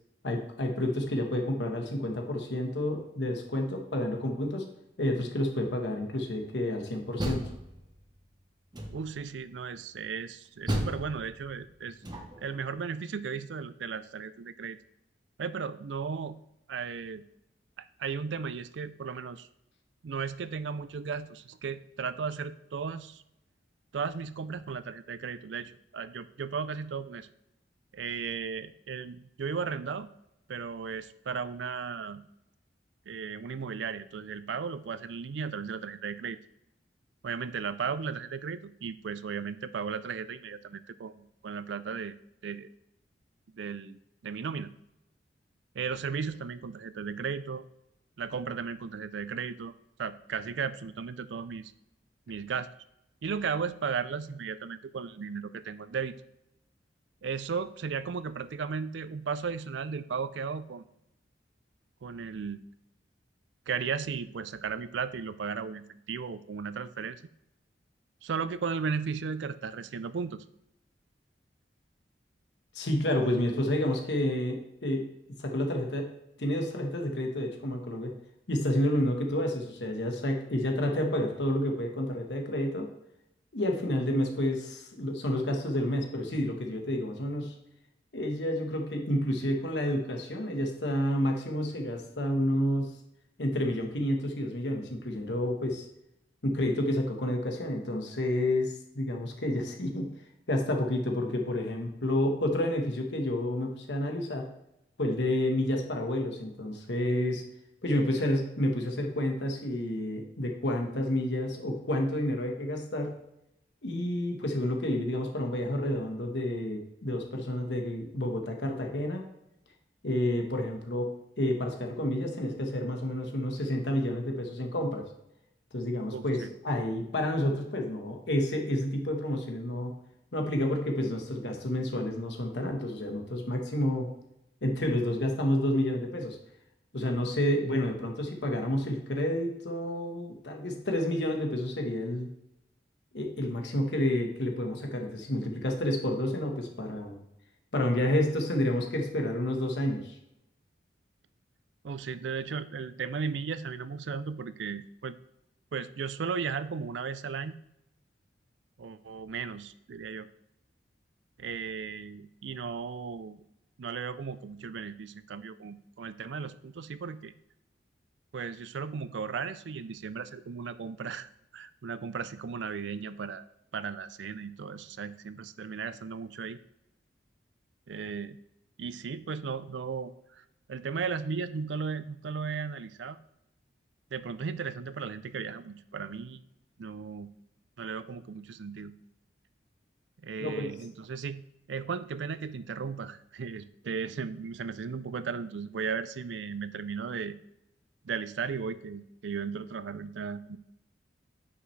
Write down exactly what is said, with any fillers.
Hay, hay productos que ya puede comprar al cincuenta por ciento de descuento pagando con puntos, y hay otros que los puede pagar inclusive que al cien por ciento. Uh, sí, sí, no, es es es súper bueno. De hecho, es, es el mejor beneficio que he visto de, de las tarjetas de crédito. Oye, pero no, eh, hay un tema y es que por lo menos no es que tenga muchos gastos, es que trato de hacer todas, todas mis compras con la tarjeta de crédito. De hecho, ah, yo, yo pago casi todo con eso. Eh, el- yo vivo arrendado, pero es para una, eh, una inmobiliaria. Entonces el pago lo puedo hacer en línea a través de la tarjeta de crédito. Obviamente la pago con la tarjeta de crédito y pues obviamente pago la tarjeta inmediatamente con, con la plata de, de, del- de mi nómina. Eh, los servicios también con tarjetas de crédito, la compra también con tarjeta de crédito, o sea, casi que absolutamente todos mis, mis gastos. Y lo que hago es pagarlas inmediatamente con el dinero que tengo en débito. Eso sería como que prácticamente un paso adicional del pago que hago con, con el que haría si pues sacara mi plata y lo pagara en efectivo o con una transferencia. Solo que con el beneficio de que estás recibiendo puntos. Sí, claro, pues mi esposa, digamos que eh, sacó la tarjeta, tiene dos tarjetas de crédito, de hecho, como en Colombia, y está haciendo lo mismo que tú haces, o sea, ella, sa- ella trata de pagar todo lo que puede con tarjeta de crédito, y al final del mes, pues, lo- son los gastos del mes, pero sí, lo que yo te digo, más o menos, ella, yo creo que inclusive con la educación, ella está, máximo se gasta unos entre un millón quinientos y dos millones, incluyendo, pues, un crédito que sacó con educación, entonces, digamos que ella sí gasta poquito, porque, por ejemplo, otro beneficio que yo me puse a analizar fue el de millas para vuelos. Entonces, pues yo me puse a, me puse a hacer cuentas y de cuántas millas o cuánto dinero hay que gastar. Y pues según lo que vi, digamos, para un viaje redondo de, de dos personas de Bogotá a Cartagena, eh, por ejemplo, eh, para sacar comillas, tenés que hacer más o menos unos sesenta millones de pesos en compras. Entonces, digamos, Uf, sí. pues ahí para nosotros, pues no, ese, ese tipo de promociones no, no aplica porque pues nuestros gastos mensuales no son tan altos. O sea, nosotros máximo entre los dos gastamos dos millones de pesos. O sea, no sé, bueno, de pronto si pagáramos el crédito, tal vez tres millones de pesos sería el, e- el máximo que le, que le podemos sacar. Entonces, si multiplicas tres por doce no, pues para, para un viaje de estos tendríamos que esperar unos dos años. Oh, sí, de hecho, el tema de millas a mí no me gusta tanto porque, pues, pues yo suelo viajar como una vez al año o, o menos, diría yo. Eh, y no, no le veo como con mucho el beneficio. En cambio, con, con el tema de los puntos, sí, porque pues yo suelo como que ahorrar eso y en diciembre hacer como una compra, una compra así como navideña para, para la cena y todo eso. O sea, que siempre se termina gastando mucho ahí. Eh, y sí, pues no, no, el tema de las millas nunca lo he, nunca lo he analizado. De pronto es interesante para la gente que viaja mucho. Para mí no, no le veo como que mucho sentido. No, Eh, pues entonces sí. Eh, Juan, qué pena que te interrumpa. Este, se, se me está haciendo un poco tarde, entonces voy a ver si me, me termino de, de alistar y voy, que, que yo entro a trabajar ahorita.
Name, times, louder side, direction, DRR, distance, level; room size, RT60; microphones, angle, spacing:
voice 1, 0.2-4.6 5.0-7.4 72.7-76.1 76.4-78.1 78.5-82.9 83.5-87.5 88.1-92.9 93.4-95.9 96.4-100.1 100.5-104.4 105.0-107.4 107.8-113.2 113.8-119.2 120.0-121.1 121.4-125.0 125.7-126.4 126.6-129.9 130.3-134.1 134.6-136.4 136.9-142.3 143.1-147.2 147.7-150.1 190.4-190.6, left 1 dB, 75° left, 2 dB, 1.3 m, -30 dB
Door, 6.9-8.2 8.7-9.3 10.7-12.6, right 1 dB, 25° right, 1.0 m, -35 dB
voice 2, 8.9-12.0 12.4-14.8 15.4-16.4 16.7-17.2 17.8-19.5 20.0-23.2 23.9-27.3 27.9-30.1 30.5-32.2 33.1-36.4 37.2-42.1 42.4-42.7 43.5-44.7 45.7-47.6 48.2-49.7 50.0-51.7 52.3-52.7 53.2-56.1 57.2-60.8 62.0-62.6 63.7-67.2 68.2-70.4 126.1-126.5 151.8-155.2 155.7-157.6 158.8-160.3 161.4-163.4 163.8-167.3 168.3-173.5 173.7-176.6 177.9-178.4 178.8-183.2 184.1-186.4 186.8-187.3 187.8-188.9 190.2-191.4 191.7-197.4 198.0-200.6, right 6 dB, 90° right, 14 dB, 0.4 m, -35 dB
9.4 x 5.9 x 3.2 m, 0.84 s
head